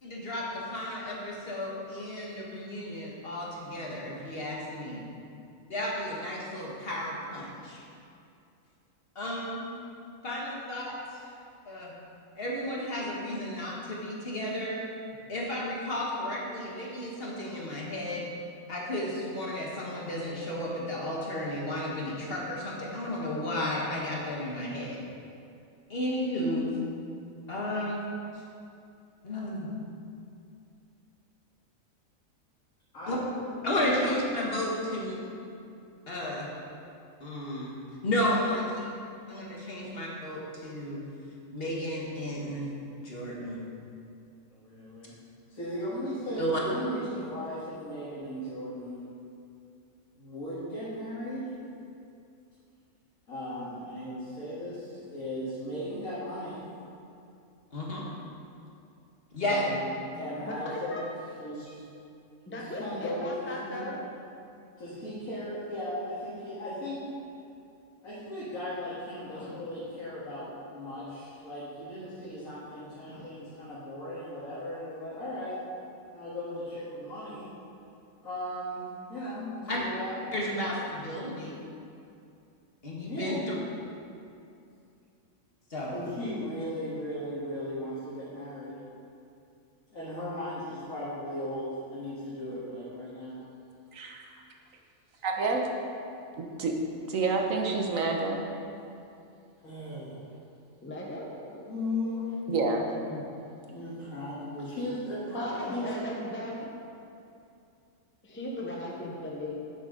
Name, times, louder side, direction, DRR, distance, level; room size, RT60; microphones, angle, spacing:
voice 1, 0.0-5.0 5.7-7.8 9.2-9.6 10.2-11.0 11.7-11.9 12.4-14.8 15.3-18.3 18.7-25.0 25.9-26.8 27.5-28.0 29.2-29.7 33.1-33.2 33.6-35.2 36.1-36.5 37.2-37.7 38.0-38.9 39.3-41.0 41.5-42.7 43.0-43.6 46.4-46.6 57.7-58.0 59.3-59.7 79.7-79.8 80.3-81.6 82.8-83.6 85.7-86.0, left 1 dB, 45° left, -4 dB, 1.7 m, -33 dB
voice 2, 44.5-45.1 45.5-49.0 50.2-51.5 53.3-56.6 59.4-61.0 61.4-61.8 62.5-63.9 64.8-67.1 68.0-75.6 76.1-77.5 78.2-80.4 83.0-83.4 85.8-88.8 89.9-93.4 99.6-100.2 101.6-102.5 103.7-106.0, left 1 dB, 90° left, -10 dB, 2.4 m, -37 dB
voice 3, 60.4-61.1 62.5-64.0 69.3-69.6 73.1-73.3 100.8-102.1 103.1-103.3 105.3-106.7 108.2-109.5, left 1 dB, 10° left, -3 dB, 1.0 m, -38 dB
voice 4, 93.9-94.3 95.2-95.6 96.4-96.7 97.1-98.4 102.5-102.9, right 3 dB, 75° right, 1 dB, 1.5 m, -28 dB
11.0 x 7.9 x 3.9 m, 2.6 s
omnidirectional pair, 1.4 m